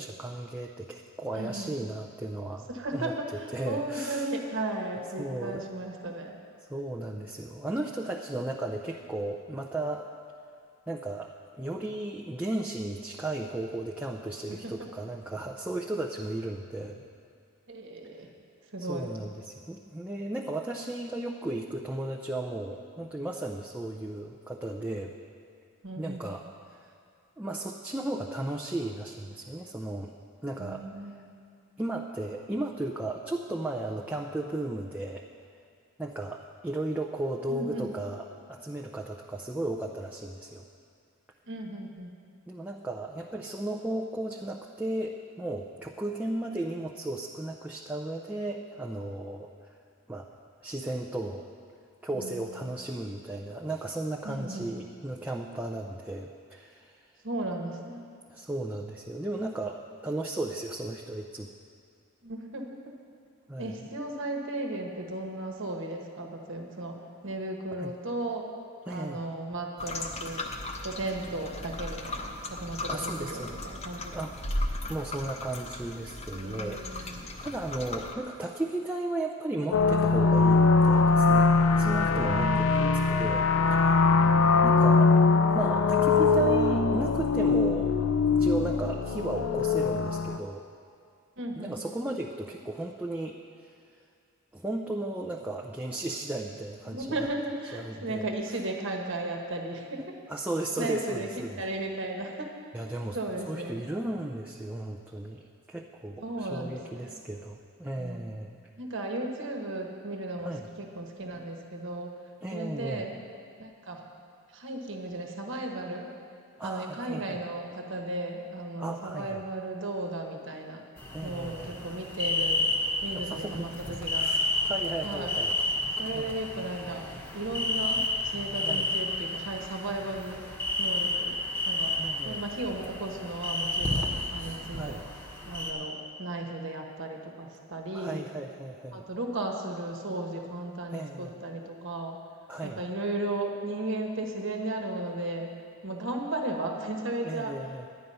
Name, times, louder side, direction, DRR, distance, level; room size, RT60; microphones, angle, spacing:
voice 1, 0.0-2.7 2.9-3.1 3.5-4.3 5.2-5.6 6.7-10.1 10.9-11.3 11.6-17.0 18.8-25.1 26.0-26.4 26.8-26.9 27.4-30.1 30.4-30.8 31.8-35.3 36.0-40.7 42.5-49.5 50.1-50.3 50.6-51.5 52.0-57.0 58.3-61.5 63.5-63.8 67.8-67.9 68.9-69.2 72.9-73.6 74.1-74.3 74.9-84.0 84.6-85.2 85.5-87.9 88.3-90.6 91.5-93.4 94.5-97.2 97.7-98.3 100.3-101.6 102.7-103.2 103.5-108.6 110.4-110.7 112.4-113.1 116.6-117.4 118.8-119.4 121.1-121.8 123.2-123.7 124.1-125.6 126.1-126.4 128.6-128.9 132.0-132.4 134.7-135.0 137.9-139.0 140.9-141.3 142.5-142.8 147.2-147.9, right 2 dB, 10° right, -1 dB, 0.5 m, -35 dB
voice 2, 1.3-1.7 2.7-6.4 14.5-14.9 17.7-18.3 18.7-19.1 25.8-26.3 30.6-31.3 37.5-37.9 41.4-42.1 52.1-52.8 54.2-54.7 57.2-58.1 62.2-62.9 63.6-68.5 68.9-70.5 70.8-74.2 76.3-77.3 82.4-82.6 84.2-84.6 91.4-91.8 96.8-100.1 100.8-102.6 103.1-103.8 106.2-107.2 107.9-108.4 108.8-112.1 112.5-113.2 113.6-114.1 114.5-116.1 116.6-120.8 121.2-122.7 123.0-124.5 125.0-125.4 126.0-127.1 127.3-130.4 130.8-131.4 131.6-132.0 132.2-135.0 135.4-138.2 138.9-142.2 142.6-145.5 145.8-147.5, right 2 dB, 65° right, 2 dB, 1.2 m, -35 dB
sound 1, 69.8-78.1, left 1 dB, 30° left, 0.8 m, -36 dB
sound 2, 79.7-90.4, left 4 dB, 70° left, 0.5 m, -22 dB
sound 3, 121.0-135.7, left 2 dB, 10° left, 1.1 m, -31 dB
11.5 x 9.3 x 5.5 m, 2.3 s
head